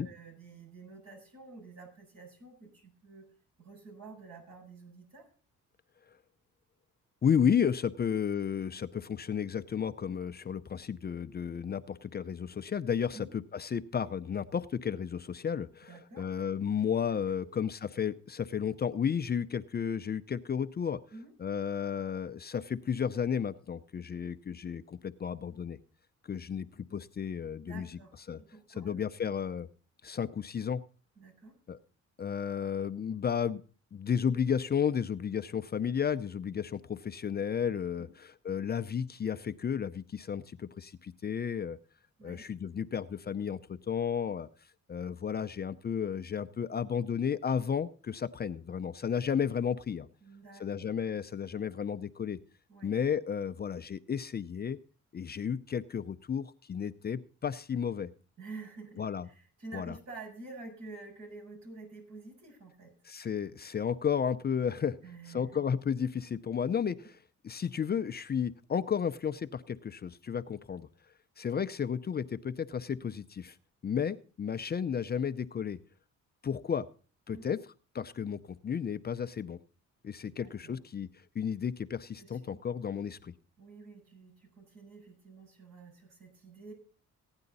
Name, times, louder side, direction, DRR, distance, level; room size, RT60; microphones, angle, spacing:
voice 1, 0.0-3.3 3.6-5.3 8.0-8.1 13.1-13.3 15.9-16.3 16.8-16.9 21.1-21.3 27.6-29.0 31.2-31.5 38.0-38.1 42.2-42.5 50.2-50.8 52.7-52.9 58.4-62.9 65.0-65.6 73.9-74.1 77.3-77.4 80.3-80.8 82.2-82.6 83.6-86.7, right 3 dB, 65° right, 0 dB, 7.1 m, -49 dB
voice 2, 7.2-15.9 16.2-21.0 21.4-25.8 26.2-28.0 28.3-28.4 28.7-29.7 30.0-30.8 31.7-31.8 32.2-33.6 33.9-41.8 42.2-44.5 44.9-50.1 50.6-52.4 52.8-54.8 55.1-58.1 59.0-59.3 59.7-60.0 63.1-65.0 65.3-67.1 67.4-70.9 71.4-73.6 73.8-75.8 76.4-76.9 77.3-77.6 77.9-79.6 80.0-83.3, left 7 dB, 30° left, 11 dB, 0.5 m, -33 dB
16.5 x 9.8 x 4.0 m, 0.39 s
cardioid pair, 90°, 30 cm